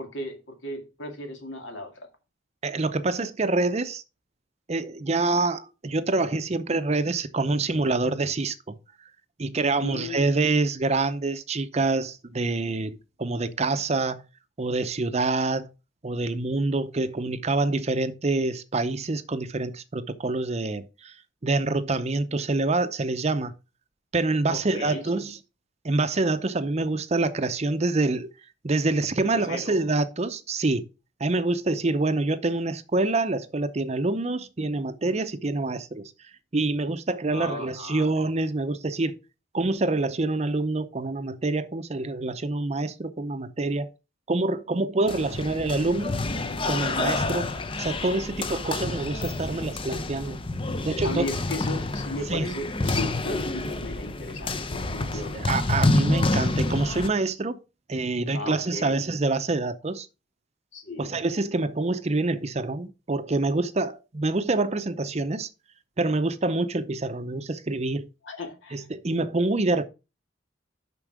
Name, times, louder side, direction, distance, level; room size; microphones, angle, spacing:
voice 1, 0.0-1.9 9.8-10.3 24.5-25.0 29.2-29.8 37.3-38.1 51.0-55.4 58.3-59.0 60.7-61.1 68.2-68.9, left 1 dB, 75° left, 2.2 m, -35 dB
voice 2, 2.6-4.0 4.7-8.8 9.4-14.2 14.6-15.7 16.0-21.1 21.4-23.5 24.1-25.4 25.8-28.3 28.6-30.9 31.2-36.1 36.5-39.2 39.5-43.9 44.3-46.2 46.7-47.5 47.8-50.4 50.8-51.3 52.3-52.5 55.3-57.6 57.9-60.1 61.0-65.5 66.0-68.1 68.7-69.8, right 2 dB, 35° right, 0.6 m, -26 dB
sound 1, 45.1-57.1, left 2 dB, 25° left, 0.6 m, -28 dB
7.3 x 6.0 x 4.8 m
head